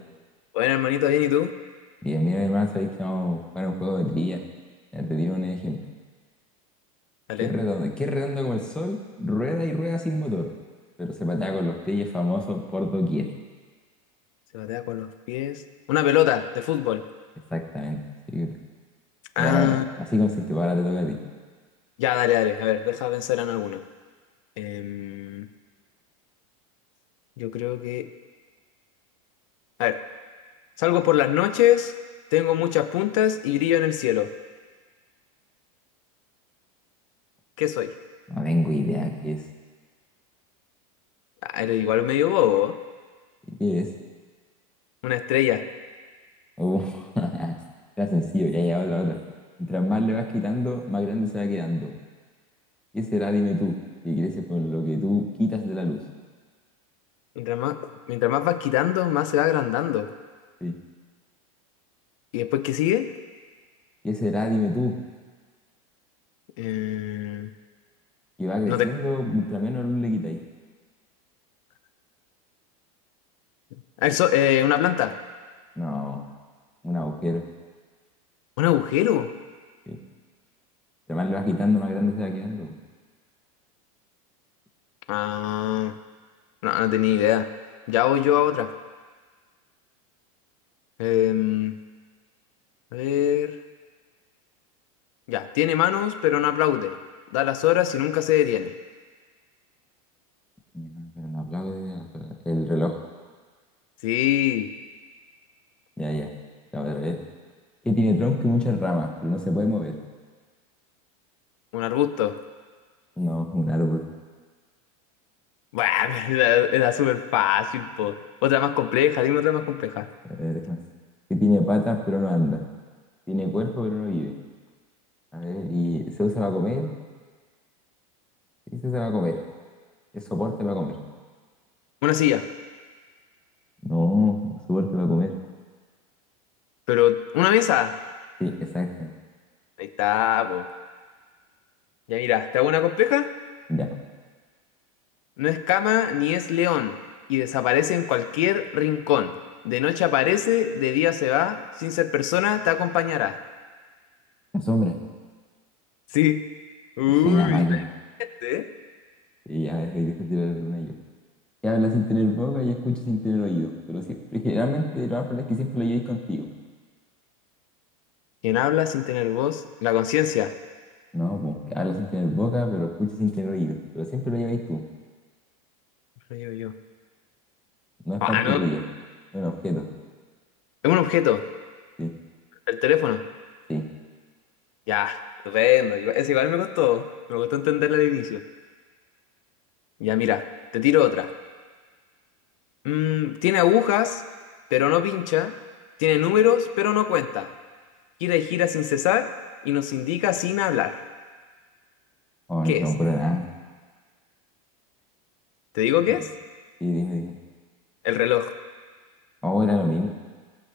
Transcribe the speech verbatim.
Bueno, hermanito, bien, ¿y tú? Bien, bien, hermano, sabéis que vamos a jugar un juego de trivia. Ya te digo un ejemplo. ¿Qué es Dale. redondo? ¿Qué es redondo como el sol? Rueda y rueda sin motor, pero se patea con los pies y es famoso por doquier. Se batea con los pies. Una pelota de fútbol. Exactamente. Así que, ya, Ah, así consiste, ahora te toca a ti. ya, dale, dale. A ver, deja pensar en alguno. Em, yo creo que. A ver. Salgo por las noches, tengo muchas puntas y brillo en el cielo. ¿Qué soy? No tengo idea qué es. Ah, era igual medio bobo. ¿Qué es? Una estrella. Uh, era sencillo, ya llevaba la otra. Mientras más le vas quitando, más grande se va quedando. ¿Qué será, dime tú, que crece con lo que tú quitas de la luz? Mientras más, mientras más vas quitando, más se va agrandando. Sí. ¿Y después qué sigue? ¿Qué será, dime tú, Eh, que va no te. creciendo mientras menos luz le quitáis? Ah, el so- eh, una planta. No, un agujero. Un agujero. Sí. Mientras más le vas quitando, más grande se va quedando. Ah, no, no tenía idea. Ya voy yo a otra. Em, a ver. Ya, tiene manos, pero no aplaude. Da las horas y nunca se detiene. Pero no aplaude, el reloj. Sí. Ya, ya. La otra vez. Que tiene tronco y muchas ramas, pero no se puede mover. Un arbusto. No, un árbol. Bueno, era, era súper fácil, po. Otra más compleja, dime otra más compleja. A ver, déjame. Que tiene patas, pero no anda. Tiene cuerpo, pero no vive. A ver, y se usa para comer. Sí, se usa para comer. Es soporte para comer. Una silla. No, soporte para comer. Pero una mesa. Sí, exacto. Ahí está, po. Ya mira, ¿te hago una compleja? Ya. No es cama ni es león y desaparece en cualquier rincón. De noche aparece, de día se va, sin ser persona te acompañará. La sombra. Sí. Sí, la Uy, máquina. ¿eh? Y ya, es difícil tirar una yo. Que habla sin tener boca y escucha sin tener oído. Pero siempre, generalmente lo más probable es que siempre lo llevéis contigo. Quien habla sin tener voz, la conciencia. No, pues, que habla sin tener boca, pero escucha sin tener oído. Pero siempre lo lleváis tú. Lo digo yo. No es Ah, parte no. tuya. Es un objeto. Es un objeto. Sí, El teléfono. sí. Ya, estupendo. Igual- Ese igual me costó. Me costó entenderlo al inicio. Ya, mira, te tiro otra. Mm, tiene agujas, pero no pincha. Tiene números, pero no cuenta. Gira y gira sin cesar y nos indica sin hablar. Oh, no ¿Qué se me es? ocurre nada. ¿Te digo qué es? Sí, dime, dime. El reloj. Oh, era lo mismo.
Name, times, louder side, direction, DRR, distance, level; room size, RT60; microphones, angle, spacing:
voice 1, 0.5-1.5 7.3-7.5 14.5-15.6 15.9-17.0 19.4-19.8 22.0-23.8 24.6-25.5 27.4-28.1 29.8-30.0 30.8-31.9 32.3-34.3 37.6-37.9 41.4-42.8 45.0-45.6 57.4-60.1 62.3-63.1 66.6-67.5 68.7-68.9 74.0-75.2 78.6-79.3 85.1-85.9 86.6-87.5 87.9-88.7 91.0-91.7 92.9-93.6 95.3-97.0 97.3-98.7 104.0-104.7 111.7-112.4 115.7-120.1 132.0-132.5 136.9-137.9 139.8-140.7 142.1-143.3 145.4-147.0 147.3-149.3 149.6-153.4 156.1-156.4 157.0-157.8 158.4-158.7 168.4-170.5 176.3-176.7 178.2-178.7 180.8-181.4 182.7-183.2 184.9-185.2 185.4-188.4 190.0-190.4 190.7-191.3 192.8-194.2 194.7-195.5 196.0-197.5 198.2-199.3 199.6-201.0 202.6-202.9 205.7-206.3 208.0-208.5, left 13 dB, 60° left, 10 dB, 0.7 m, -22 dB
voice 2, 2.0-4.4 4.9-5.8 7.4-10.5 11.0-13.3 17.5-18.5 19.4-19.8 20.1-21.2 38.3-39.4 43.6-43.9 46.6-47.6 48.0-49.2 49.6-51.9 52.9-53.8 54.0-56.0 60.6-60.8 64.0-65.0 68.4-70.4 75.8-76.3 76.8-77.5 79.9-80.0 81.1-82.7 100.7-103.0 106.0-106.3 106.7-107.2 107.8-110.0 113.2-114.0 120.4-120.8 121.3-122.7 123.3-124.4 125.3-126.9 128.7-129.4 130.1-131.0 133.8-135.3 138.4-139.1 143.7-143.9 154.5-155.0 157.2-157.8 159.5-161.0 161.6-166.5 171.1-174.8 178.0-178.8 179.3-179.9 182.0-182.1 183.7-183.9 202.5-203.5 206.8-207.4 209.4-210.1, left 1 dB, 5° left, 1 dB, 0.9 m, -26 dB
19.0 x 7.6 x 3.3 m, 1.5 s
supercardioid pair, 170°, 18 cm